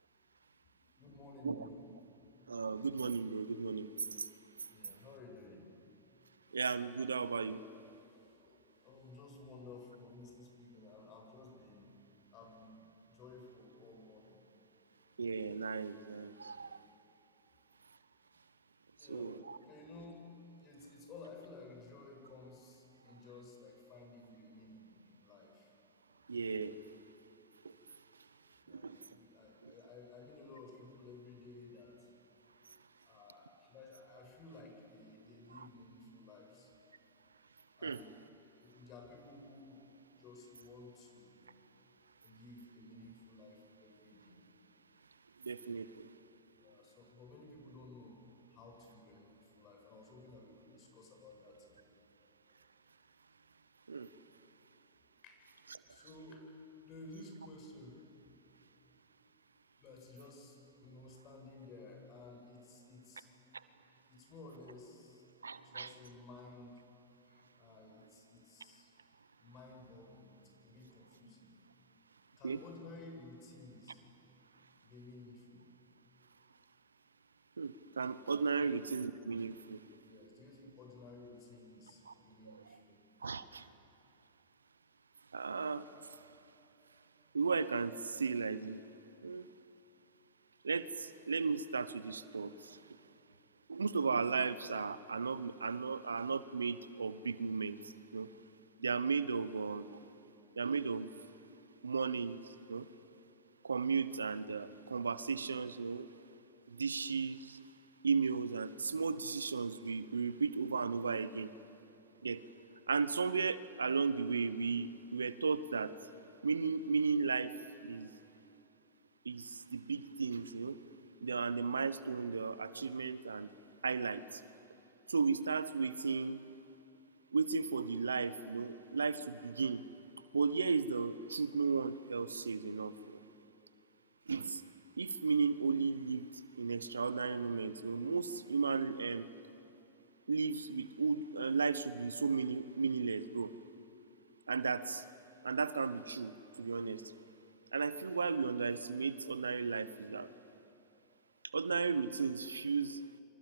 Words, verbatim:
Good morning, bro. Uh, good morning, bro. Good morning. Yeah, how are you doing? Yeah, I'm good. How about you? I'm just wonderful, honestly speaking. And I've just been, I've been joyful all morning. Yeah, nice, nice. Yeah, So, okay, you know, it's it's all I feel like joy comes in just like finding the meaning in life. yeah, Like I, I, I meet a lot of people every day that uh, should I, I feel like they, they live meaningful lives, and there are people who just want to live a meaningful life every day. definitely. Yeah, so but many people don't know how to live a meaningful life, and I was hoping that we could discuss about that today. So there's this question that's just you know standing there, and it's it's it's more or less should I say mind uh, it's it's mind boggling. It's a bit confusing. Can Okay. ordinary routines be meaningful? Can ordinary routine be meaningful? Yes. Do you think ordinary routines be meaningful? Uh, what I can say like let's let me start with this thought. Most of our lives are, are not are not are not made of big moments. You know, they are made of um, they are made of mornings, you know, commutes and uh, conversations, you know, dishes, emails, and small decisions we, we repeat over and over again. Yeah. And somewhere along the way, we, we were taught that meaning meaning life is is the big things, you know, the, and the milestone, the achievement and highlights. So we start waiting, waiting for the life, you know, life to begin. But here is the truth no one else says enough. It's if meaning only lived in extraordinary moments, you know, most human um, lives with who uh, life should be so many meaningless, bro. And that and that can be true, to be honest. And I feel why we underestimate ordinary life is that ordinary routines feels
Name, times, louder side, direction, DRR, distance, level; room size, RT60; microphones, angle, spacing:
voice 1, 0.8-1.9 4.7-5.6 8.1-11.9 12.3-14.4 16.5-16.7 18.9-19.3 19.6-20.3 20.6-25.7 28.6-32.1 33.0-36.7 37.8-39.8 40.2-41.5 42.2-44.4 46.6-48.2 48.5-51.9 55.2-55.5 55.8-56.5 56.8-58.0 59.8-63.3 64.1-65.2 65.6-66.8 67.3-68.9 69.4-71.5 72.4-74.0 74.8-75.7 78.6-78.8 80.0-83.0, left 2 dB, 40° left, 2 dB, 7.8 m, -55 dB
voice 2, 2.5-4.3 6.5-7.6 15.2-16.7 19.1-19.6 26.3-26.8 28.8-29.0 29.6-29.7 37.8-38.0 45.4-46.1 53.9-54.1 55.7-55.8 65.4-65.9 72.4-72.6 77.6-79.8 82.1-82.2 83.2-83.6 85.3-85.9 87.3-88.8 89.2-89.5 90.6-92.8 93.7-97.8 98.1-98.3 98.8-99.9 100.6-101.1 101.8-102.4 102.7-102.9 103.6-106.1 106.7-107.6 108.0-111.5 112.2-112.4 112.9-115.9 116.4-117.5 117.8-118.1 119.3-120.8 121.2-123.5 123.8-124.4 125.1-126.4 127.3-129.8 130.3-133.2 134.3-134.6 135.0-136.3 136.6-139.3 140.3-143.5 144.5-145.0 145.4-146.3 146.6-147.0 147.7-150.3 151.5-153.0, right 5 dB, 90° right, 16 dB, 0.8 m, -35 dB
28.0 x 26.0 x 7.5 m, 2.9 s
hypercardioid pair, 95°, 0 cm